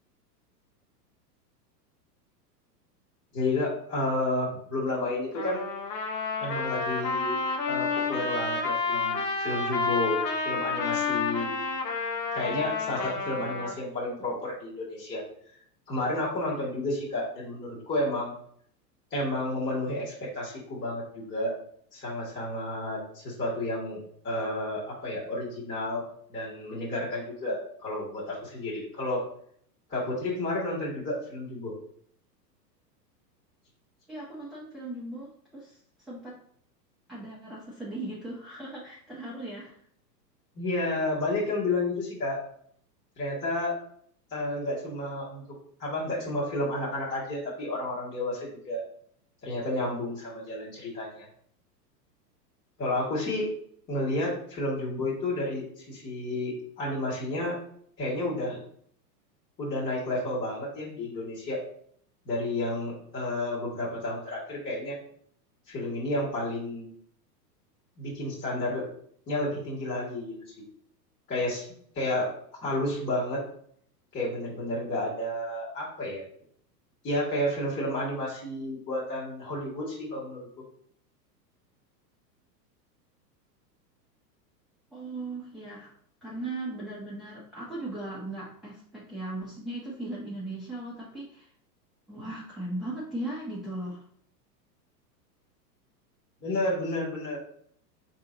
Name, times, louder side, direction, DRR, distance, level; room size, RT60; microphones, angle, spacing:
voice 1, 3.3-5.6 6.4-7.3 7.7-10.2 10.4-11.5 12.3-15.2 15.9-18.3 19.1-21.5 21.9-24.0 24.2-26.0 26.3-29.2 29.9-31.7 40.5-42.4 43.2-43.7 44.3-45.4 45.8-48.8 49.4-51.3 52.8-53.5 53.9-57.5 58.0-58.6 59.6-61.6 62.2-65.0 65.7-66.9 68.0-68.8 69.3-70.5 71.3-71.6 71.9-72.3 72.6-73.4 74.1-76.2 77.0-80.4 96.4-97.4, left 1 dB, 20° left, -6 dB, 1.4 m, -31 dB
Trumpet, 5.3-13.8, left 4 dB, 70° left, 1.2 m, -30 dB
voice 2, 34.1-36.4 37.1-39.8 84.9-85.9 86.2-91.5 92.1-94.0, right 2 dB, ahead, -8 dB, 0.8 m, -38 dB
4.0 x 3.0 x 3.8 m, 0.62 s
hypercardioid pair, 110°, 50 cm